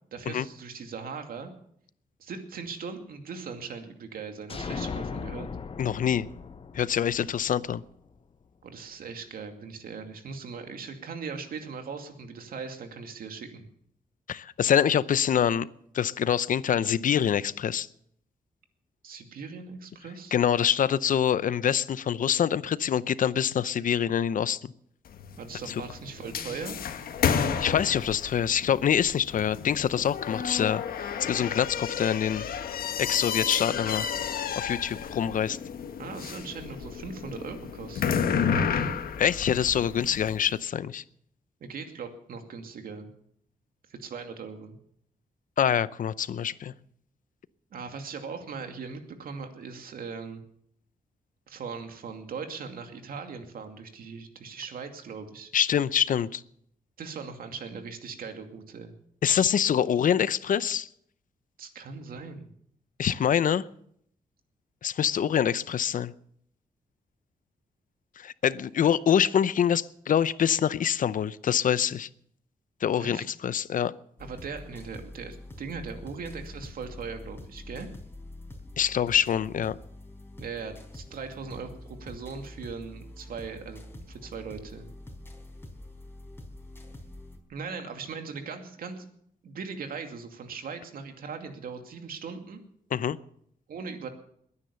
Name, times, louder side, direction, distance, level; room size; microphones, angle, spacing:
voice 1, 0.1-1.5 2.2-5.5 8.6-13.7 19.0-20.3 25.4-26.8 36.0-38.2 41.6-43.1 43.9-44.8 47.7-50.4 51.5-55.5 57.0-58.9 61.6-62.5 73.0-73.2 74.2-77.9 80.4-84.9 87.5-89.1 89.4-92.6 93.7-94.1, right 5 dB, 80° right, 2.5 m, -39 dB
sound 1, 4.5-8.2, left 5 dB, 40° left, 0.9 m, -38 dB
voice 2, 5.8-6.3 6.7-7.8 14.3-15.7 15.9-17.9 20.3-24.6 25.7-25.8 27.3-30.8 31.2-32.4 33.0-34.1 34.6-35.6 39.2-41.0 45.6-46.7 55.5-56.4 59.2-60.9 63.0-63.6 64.8-66.1 68.2-72.1 72.8-73.9 78.8-79.8 92.9-93.2, left 9 dB, 65° left, 0.7 m, -25 dB
sound 2, 25.1-40.5, left 7 dB, 85° left, 1.4 m, -31 dB
sound 3, 74.2-87.4, left 1 dB, 15° left, 4.2 m, -45 dB
21.5 x 9.8 x 7.0 m
cardioid pair, 95°, 15 cm